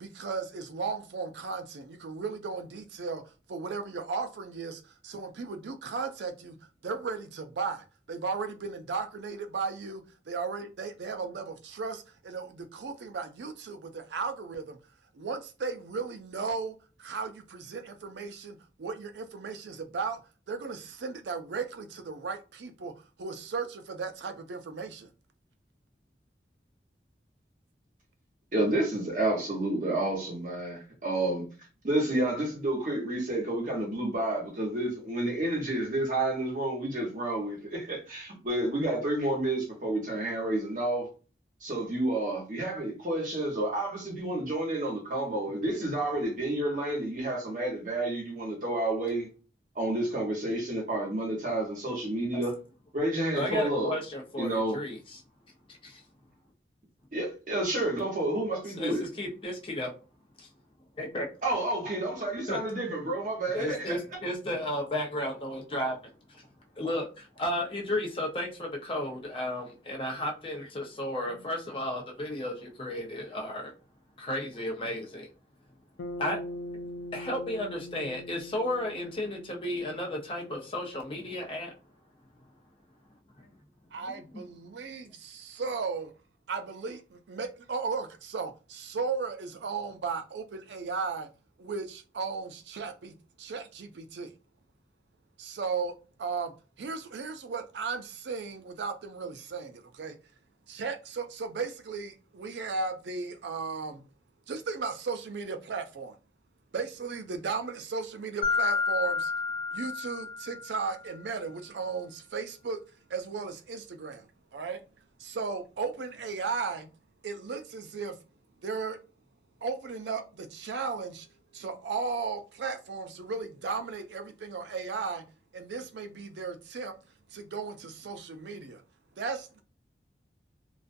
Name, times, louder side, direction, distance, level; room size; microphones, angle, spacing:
voice 1, 0.0-3.2 3.5-6.6 6.8-14.8 15.1-20.2 20.5-22.9 23.2-25.1 71.3-71.4 83.9-86.1 86.5-91.3 91.6-94.3 95.4-95.9 96.2-100.2 100.7-104.0 104.5-106.2 106.7-109.3 109.7-112.8 113.1-114.8 115.2-116.9 117.2-118.2 118.6-119.0 119.6-121.3 121.5-125.2 125.5-126.9 127.3-128.8 129.2-129.6, right 4 dB, 85° right, 0.4 m, -35 dB
voice 2, 28.5-31.4 31.8-41.1 41.6-49.3 49.7-52.5 52.9-53.9 54.4-54.8 57.1-59.0 61.4-64.0, right 1 dB, 45° right, 0.9 m, -30 dB
voice 3, 53.3-55.2 55.8-56.0 58.8-59.9 60.4-60.5 61.0-61.3 62.5-62.6 63.5-66.4 66.8-73.7 74.2-75.3 76.2-76.4 77.1-81.7 83.4-83.5 84.3-84.4, left 1 dB, 30° left, 0.6 m, -33 dB
Bass guitar, 76.0-80.4, left 1 dB, 80° left, 0.3 m, -42 dB
Mallet percussion, 108.4-111.0, left 4 dB, 60° left, 1.0 m, -30 dB
2.4 x 2.2 x 2.5 m
head